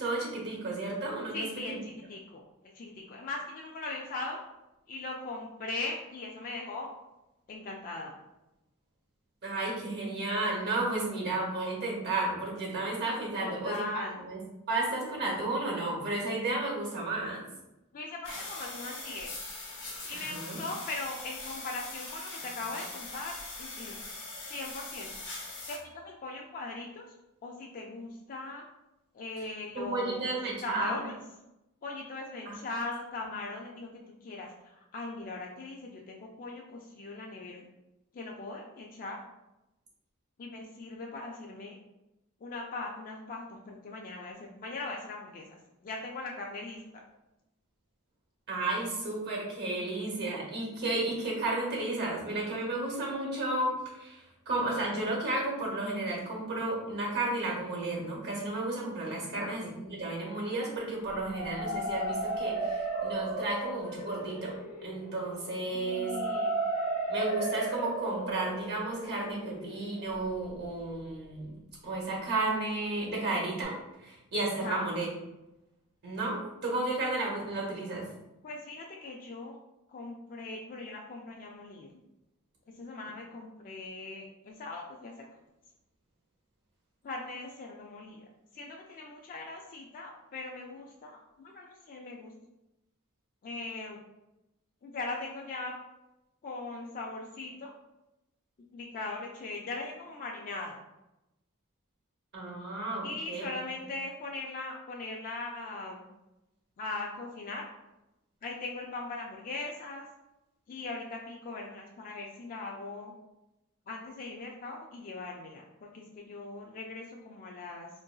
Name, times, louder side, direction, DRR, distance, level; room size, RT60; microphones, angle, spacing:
voice 1, 0.0-1.8 9.4-14.4 14.7-17.5 20.1-20.6 29.7-31.1 32.4-32.5 48.5-66.2 67.1-75.1 76.0-78.1 102.3-103.5, right 2 dB, 50° right, -2 dB, 1.0 m, -33 dB
voice 2, 1.3-4.4 4.9-6.9 7.5-8.1 13.4-14.3 17.9-19.4 20.0-24.0 24.4-25.1 25.7-27.1 27.4-28.6 29.1-31.1 31.8-33.9 34.2-37.7 38.1-39.2 40.4-41.8 42.4-47.0 59.2-59.6 65.7-66.6 74.6-74.8 78.4-79.6 79.9-81.9 82.8-85.3 87.0-92.3 93.4-94.0 94.8-95.7 96.4-97.7 98.7-100.8 103.0-106.0 106.8-107.6 108.4-110.1 110.7-113.1 113.9-117.9, left 3 dB, 40° left, -1 dB, 0.3 m, -40 dB
sound 1, 18.2-25.8, left 2 dB, 55° left, 0.9 m, -41 dB
sound 2, 61.1-70.9, right 2 dB, 80° left, 0.9 m, -35 dB
3.7 x 2.5 x 2.3 m, 0.94 s
head